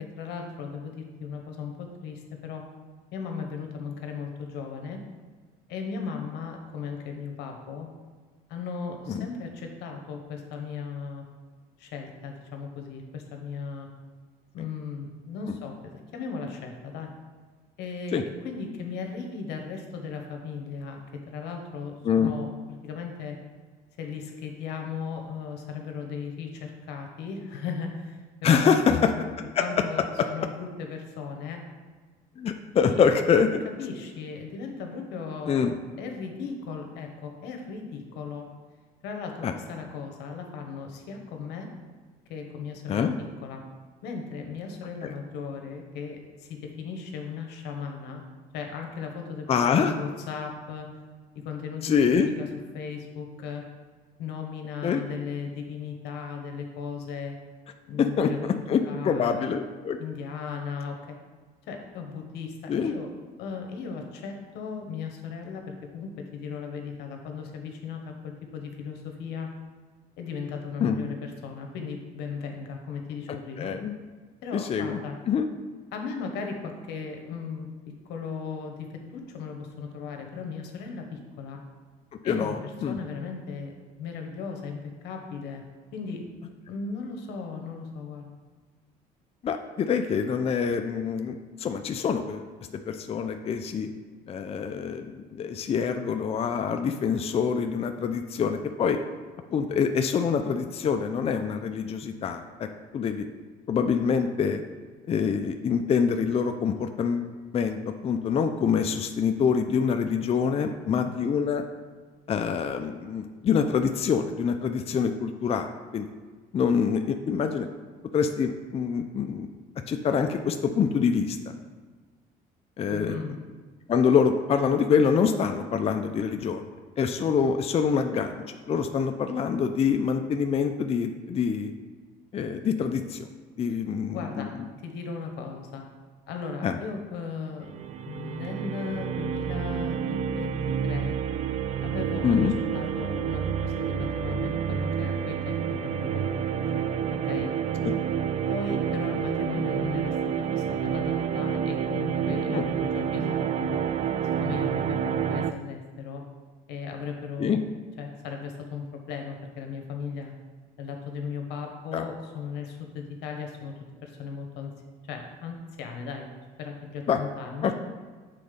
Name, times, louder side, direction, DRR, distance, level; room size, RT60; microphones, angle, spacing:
voice 1, 0.0-2.6 3.1-5.0 5.7-7.9 8.5-11.2 11.8-13.9 14.5-17.1 17.8-23.4 24.0-30.0 30.3-31.6 32.7-33.0 33.8-38.5 39.0-41.7 42.3-43.1 43.4-43.6 44.0-48.2 48.5-50.9 51.3-51.9 52.1-52.5 52.7-53.7 54.2-57.4 57.9-59.5 60.0-61.2 61.7-63.1 63.4-69.5 70.2-73.7 74.4-75.2 75.9-81.6 82.2-85.6 85.9-86.2 86.7-88.3 122.9-123.4 134.1-134.5 134.8-135.8 136.3-137.7 138.0-141.2 141.8-142.4 142.7-146.8 147.1-147.5 148.5-153.8 154.4-156.2 156.7-157.5 158.0-160.3 160.8-163.7 164.0-164.7 165.1-166.3 166.6-167.8, left 5 dB, 85° left, 3 dB, 1.1 m, -37 dB
voice 2, 28.4-29.1 29.6-29.7 32.4-33.6 35.5-35.7 39.4-39.5 42.9-43.2 45.0-45.1 49.5-49.9 51.8-52.3 54.8-55.0 58.0-60.0 62.7-62.9 70.8-71.0 73.6-73.9 74.5-75.0 75.3-75.5 82.2-83.0 89.4-92.5 92.9-93.9 94.3-99.0 99.5-102.4 102.9-103.2 103.7-104.6 105.1-111.6 112.3-116.1 116.5-117.7 118.1-119.5 119.9-121.4 122.8-123.2 123.9-126.6 127.0-131.7 132.3-133.3 133.6-134.5 136.6-136.8 142.2-142.5 147.8-147.9 152.5-152.6 157.4-157.6 161.9-162.1 167.1-167.2 167.6-167.7, left 6 dB, 35° left, 6 dB, 0.5 m, -25 dB
sound 1, 137.6-155.5, right 8 dB, 45° right, 0.4 m, -29 dB
7.5 x 3.9 x 5.1 m, 1.4 s
cardioid pair, 110°, 17 cm